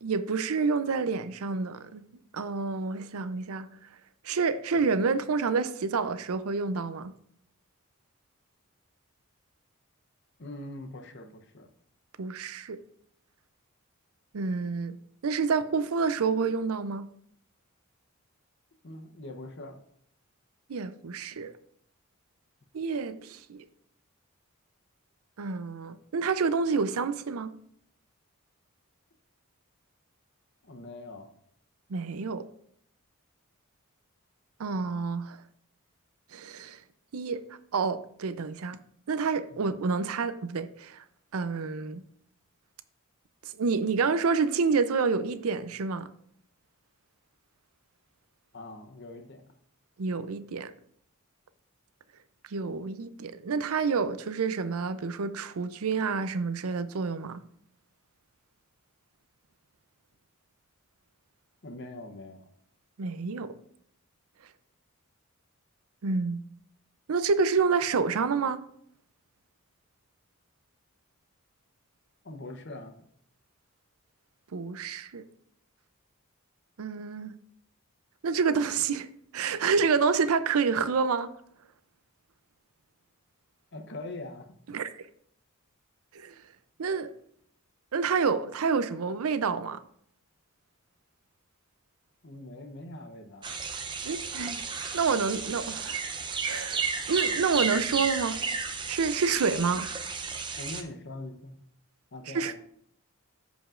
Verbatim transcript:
也不是用在脸上的。嗯，我想一下，是是人们通常在洗澡的时候会用到吗？嗯，不是不是。不是。嗯，那是在护肤的时候会用到吗？嗯，也不是。也不是。液体。嗯，那它这个东西有香气吗？没有。没有。嗯，一，哦，对，等一下，那它我我能猜，不对，嗯，你你刚刚说是清洁作用有一点是吗？啊，有一点。有一点。有一点，那它有就是什么，比如说除菌啊什么之类的作用吗？没有没有。没有。嗯，那这个是用在手上的吗？啊不是啊。不是。嗯，那这个东西，那这个东西它可以喝吗？啊可以啊。那那它有它有什么味道吗？嗯没没啥味道。那我能那那那我能说了吗？是是水吗？哎，那你说一下。啊，对是水。了。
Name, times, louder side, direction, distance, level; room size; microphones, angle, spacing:
voice 1, 0.0-2.0 2.3-3.7 4.2-7.1 12.2-12.8 14.3-15.0 15.2-17.1 20.7-21.5 22.7-23.7 25.4-27.5 31.9-32.5 34.6-35.4 36.3-36.8 37.1-37.4 37.7-38.8 39.1-41.0 41.3-42.0 43.6-46.1 50.0-50.7 52.5-57.4 63.0-63.5 66.0-66.4 67.1-68.6 74.5-75.3 76.8-77.3 78.2-79.1 79.3-81.3 84.7-84.9 86.1-86.3 86.8-87.1 87.9-89.8 94.0-96.0 96.4-98.4 98.9-99.9 102.3-102.5, right 5 dB, 80° right, 0.5 m, -28 dB
voice 2, 10.4-11.7 18.8-19.8 30.6-31.3 39.5-39.7 48.5-49.4 61.6-62.5 72.2-73.1 83.7-84.6 92.2-93.6 100.6-101.6 102.1-102.6, left 2 dB, 50° left, 0.8 m, -42 dB
sound 1, 93.4-100.8, right 5 dB, 20° right, 0.6 m, -33 dB
14.0 x 5.1 x 2.5 m
head